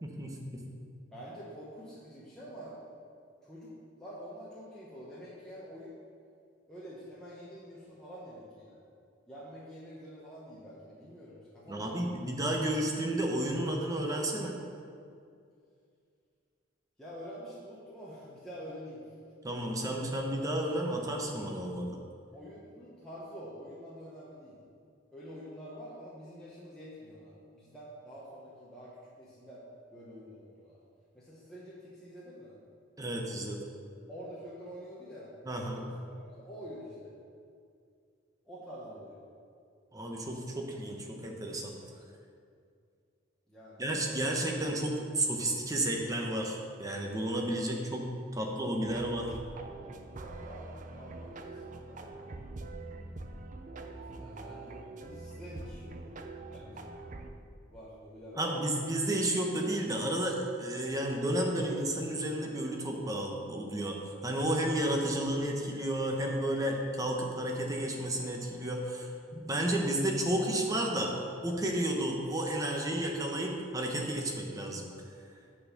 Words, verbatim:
Bence korkunç sıkıcı bir şey ama çocuklar ondan çok keyif alıyor. Demek ki yani oyun öyle bir şey. Hemen yenilmiyorsun falan demek ki yani. Yenmek yenmek üzere falan değil belki de. Bilmiyorum işte. Kafam Abi çok karışık. bir daha görüştüğünde oyunun adını öğrensene. Ya öğrenmiştim unuttum ama bir daha öğreneyim. Tamam, sen sen bir daha öğren, atarsın bana olmadı. Oyunun tarzı o. Oyunun adı önemli değil. Öyle oyunlar var ama bizim yaşımız yetmiyor ona. Bizden daha sonraki, daha küçük nesiller böyle oyunlar oynuyorlar. Mesela Stranger Things'i izledin mi? Evet, izledim. Orada çocuklar oynuyordu ya. Hı Bizim hı. yaşımızda oynuyorlar. O oyun işte. O tarz bir oyun. Abi çok çok ilginç, çok enteresan. Yani Ger gerçekten çok sofistike zevkler var. Yani bulunabilecek çok tatlı hobiler var. kesinlikle. Kesinlikle. Yani bizde hiç yok. Bence. Var. Hobiler var. Abi biz, bizde iş yok da değil de arada e, yani dönem dönem insanın üzerinde bir ölü toprağı oluyor. Hani o hem yaratıcılığını etkiliyor hem böyle kalkıp harekete geçmesini etkiliyor. Bence bizde çok iş var da o periyodu, o enerjiyi yakalayıp harekete geçmek lazım.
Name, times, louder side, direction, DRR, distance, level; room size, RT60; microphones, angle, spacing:
voice 1, 0.0-0.6 11.7-14.6 19.4-22.0 33.0-33.6 35.4-35.9 39.9-41.7 43.8-48.1 48.3-49.3 58.3-64.0 64.2-71.1 71.4-74.9, right 1 dB, 20° right, 0 dB, 1.0 m, -32 dB
voice 2, 1.1-2.8 3.4-5.9 6.7-8.9 9.3-12.2 17.0-19.1 22.3-24.6 25.1-29.6 29.9-30.8 31.1-32.5 34.1-35.3 35.6-37.1 38.5-39.2 43.5-44.2 50.2-52.3 53.9-56.1 56.5-56.9 57.7-58.9, equal, 5° left, -9 dB, 1.2 m, -47 dB
sound 1, 48.9-57.3, right 2 dB, 40° right, 0.5 m, -44 dB
8.6 x 4.3 x 6.8 m, 2.3 s
head